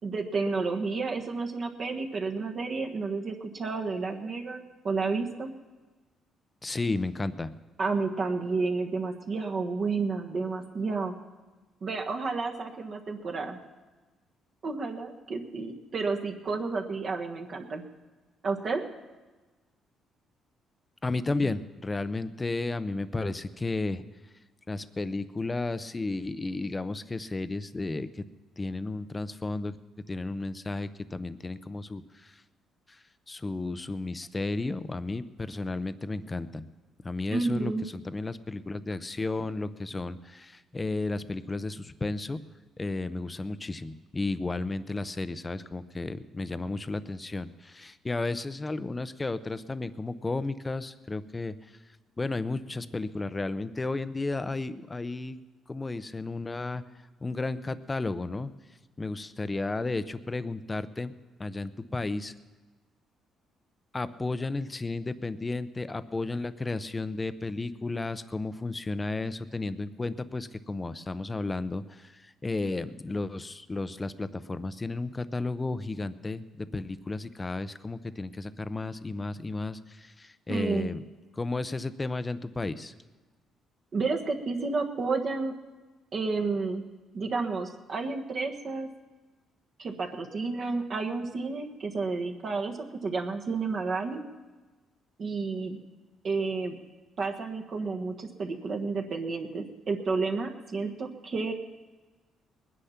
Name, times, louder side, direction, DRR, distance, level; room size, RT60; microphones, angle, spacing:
voice 1, 0.0-5.5 7.8-11.1 11.8-13.6 14.6-17.8 18.4-18.8 37.3-37.8 80.5-80.9 83.9-85.5 86.1-86.8 87.1-88.9 89.8-94.2 95.2-95.8 96.2-96.8 97.2-101.5, right 4 dB, 45° right, 2 dB, 1.4 m, -31 dB
voice 2, 6.6-7.5 21.0-24.0 24.7-28.2 28.6-29.8 30.1-32.3 33.3-36.7 37.0-42.4 42.8-51.5 52.2-55.4 55.7-56.8 57.2-58.5 59.0-61.1 61.4-62.3 63.9-81.0 81.3-82.9, left 3 dB, 20° left, 13 dB, 0.6 m, -33 dB
20.5 x 10.0 x 5.8 m, 1.3 s
cardioid pair, 130°, 0 cm